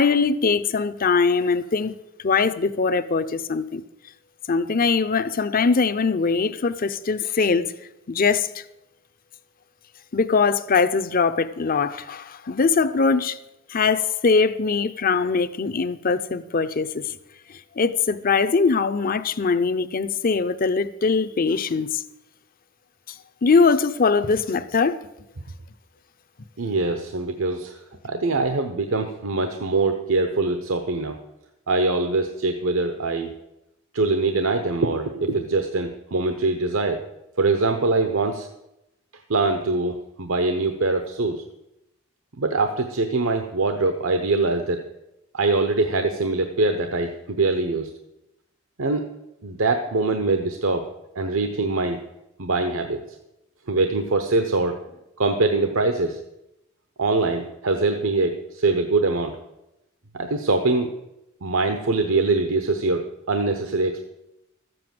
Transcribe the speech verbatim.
I really take some time and think twice before I purchase something. Something I even sometimes I even wait for festive sales just because prices drop a lot. This approach has saved me from making impulsive purchases. It's surprising how much money we can save with a little patience. Do you also follow this method? Yes, because I think I have become much more careful with shopping now. I always check whether I truly need an item or if it's just a momentary desire. For example, I once planned to buy a new pair of shoes, but after checking my wardrobe, I realized that I already had a similar pair that I barely used. And that moment made me stop and rethink my buying habits. Waiting for sales or comparing the prices online has helped me eh, save a good amount. I think shopping mindfully really reduces your unnecessary exp-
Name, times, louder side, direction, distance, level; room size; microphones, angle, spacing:
voice 1, 0.0-1.9 2.2-3.8 4.5-7.7 8.1-8.6 10.1-13.4 13.7-17.1 17.8-22.0 23.4-25.0, left 4 dB, 45° left, 0.7 m, -21 dB
voice 2, 26.6-27.8 28.0-31.2 31.7-33.3 33.9-37.0 37.4-38.5 39.3-41.4 42.4-44.8 45.3-47.9 48.8-49.1 49.4-50.9 51.1-52.0 52.4-53.0 53.7-54.8 55.2-56.2 57.0-59.4 60.1-60.9 61.4-64.0, right 3 dB, 85° right, 1.0 m, -23 dB
13.5 x 7.8 x 7.7 m
head